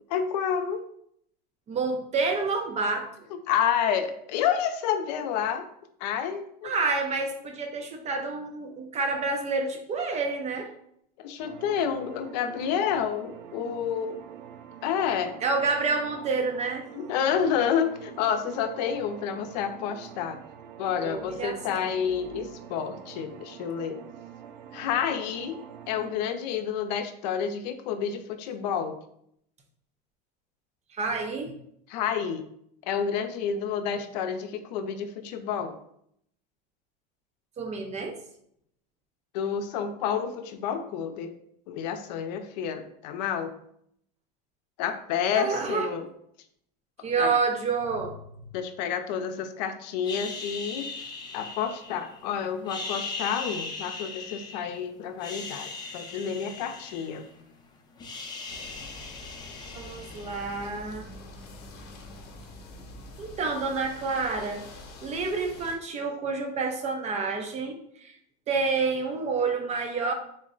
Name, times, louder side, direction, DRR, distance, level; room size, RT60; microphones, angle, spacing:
voice 1, 0.1-0.8 3.5-5.6 6.0-6.7 11.2-14.2 14.8-15.3 16.9-20.4 20.8-24.0 24.7-25.6 25.9-29.0 31.9-32.4 32.9-35.8 39.3-41.3 41.7-43.5 44.8-46.0 47.2-47.3 48.5-50.9 51.3-57.2, left 8 dB, 85° left, 8 dB, 0.5 m, -29 dB
voice 2, 1.7-3.3 6.6-10.7 15.4-16.8 21.0-21.9 30.9-31.5 37.6-38.2 45.3-45.9 47.0-48.2 59.7-61.1 63.2-64.6 65.0-68.2 68.5-70.1, right 4 dB, 30° right, 4 dB, 0.6 m, -29 dB
sound 1, 11.4-26.2, right 9 dB, 80° right, 0.4 m, -46 dB
sound 2, 50.0-52.2 52.6-54.8 55.1-57.5 57.8-60.7, left 4 dB, 20° left, 0.6 m, -39 dB
sound 3, 58.5-65.8, left 2 dB, 50° left, 0.9 m, -45 dB
3.8 x 2.1 x 3.7 m, 0.71 s
supercardioid pair, 120°, 21 cm